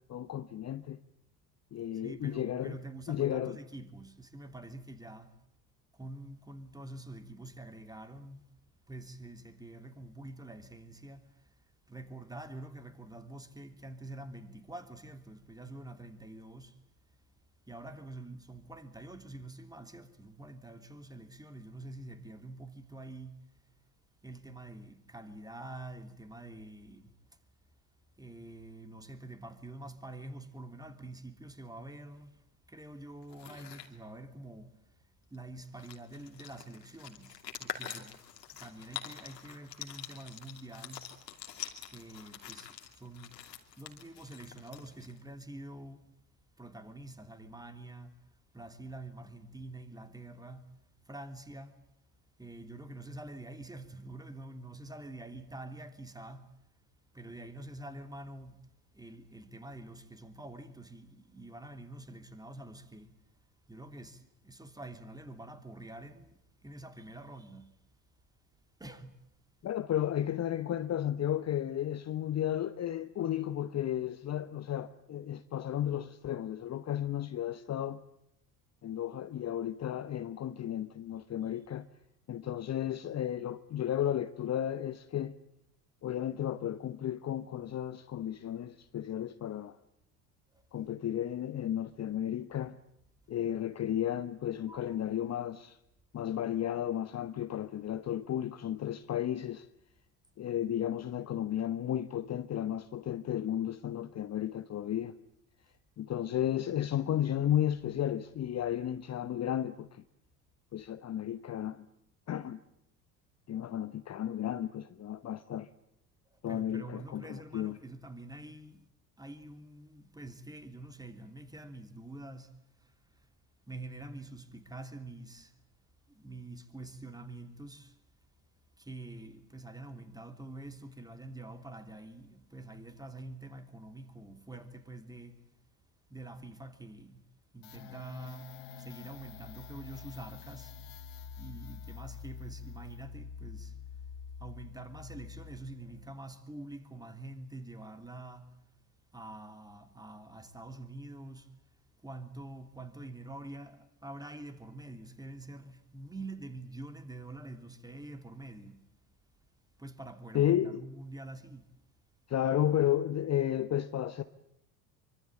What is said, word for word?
todo un continente Sí, eh, y pero, pero llegar, te y gustan con tantos llegar, equipos. Es que me parece que ya con, con todos esos equipos que agregaron, pues se, se pierde como un poquito la esencia. Recordad, yo creo que recordás vos que, que antes eran veinticuatro, ¿cierto? Después ya subieron a treinta y dos y ahora creo que son, son cuarenta y ocho, si no estoy mal, ¿cierto? Son cuarenta y ocho selecciones. Yo no sé si se pierde un poquito ahí el tema de calidad, el tema de, eh, no sé, pues de partidos más parejos. Por lo menos al principio se va a ver, creo yo, Jaime, que se va a ver como la disparidad del, de las selecciones, porque pues, también hay que, hay que ver que en un tema de un mundial eh, pues, son los mismos seleccionados los que siempre han sido protagonistas: Alemania, Brasil, la misma Argentina, Inglaterra, Francia. Eh, yo creo que no se sale de ahí, ¿cierto? Yo creo que no, no se sale de ahí. Italia quizá, pero de ahí no se sale, hermano, el, el tema de los que son favoritos, y, y van a venir unos seleccionados a los que yo creo que es, estos tradicionales los van a porrear en, en esa primera ronda. Bueno, pero hay que tener en cuenta, Santiago, que es un mundial eh, único porque es la, o sea, es- pasaron de los extremos, de solo casi una ciudad-estado en Doha y ahorita en un continente, en Norteamérica. Entonces, eh, lo- yo le hago la lectura es que obviamente va a poder cumplir con, con esas condiciones especiales para competir en, en Norteamérica. Eh, requerían pues un calendario más, más variado, más amplio para atender a todo el público. Son tres países, eh, digamos una economía muy potente, la más potente del mundo está en Norteamérica todavía. Entonces, eh, son condiciones muy especiales y hay una hinchada muy grande porque pues América tiene una fanaticada muy grande, pues va, va a estar toda Pero, pero vos América no crees, hermano, compartida. que eso también hay, hay un, pues es que yo no sé, ya me quedan mis dudas, me genera mis suspicacias, mis, mis cuestionamientos, que pues hayan aumentado todo esto, que lo hayan llevado para allá, y pues ahí detrás hay un tema económico fuerte pues de, de la FIFA, que intenta seguir aumentando, creo yo, sus arcas. Y que más que, pues imagínate, pues aumentar más selecciones, eso significa más público, más gente, llevarla a, a- a Estados Unidos. ¿Cuánto, cuánto dinero habría, habrá ahí de por medio? Es que deben ser miles de millones de dólares los que hay ahí de por medio, pues para poder aumentar Sí, un mundial así. claro, pero eh, pues para hacer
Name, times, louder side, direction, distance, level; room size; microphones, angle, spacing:
voice 1, 0.1-1.0 1.7-2.8 3.1-3.6 69.6-78.0 78.8-81.9 82.3-85.3 86.0-89.8 90.7-92.8 93.3-95.8 96.1-99.7 100.4-105.1 106.0-110.0 110.7-111.8 112.3-112.6 113.5-115.7 116.4-117.8 160.3-160.8 162.3-164.2, left 11 dB, 35° left, 1.0 m, -33 dB
voice 2, 1.9-5.4 5.9-8.4 8.9-11.5 11.9-16.8 17.6-23.5 24.2-27.1 28.2-38.2 38.5-41.2 41.9-43.4 43.8-46.1 46.6-48.2 48.5-50.7 51.0-51.8 52.4-56.6 57.1-58.7 58.9-63.1 63.7-67.7 68.8-69.2 90.5-90.9 94.7-95.0 116.3-118.9 119.2-123.3 123.7-125.6 126.1-128.0 128.8-135.4 136.1-137.3 137.5-141.0 141.4-143.8 144.4-148.6 149.1-151.6 152.0-158.8 159.8-161.7, right 2 dB, 10° right, 3.2 m, -46 dB
sound 1, 33.2-33.9 35.3-35.4 35.6-45.2, left 9 dB, 85° left, 2.8 m, -45 dB
sound 2, 137.6-146.1, left 6 dB, 60° left, 3.3 m, -47 dB
25.0 x 24.5 x 9.0 m
hypercardioid pair, 70°, 48 cm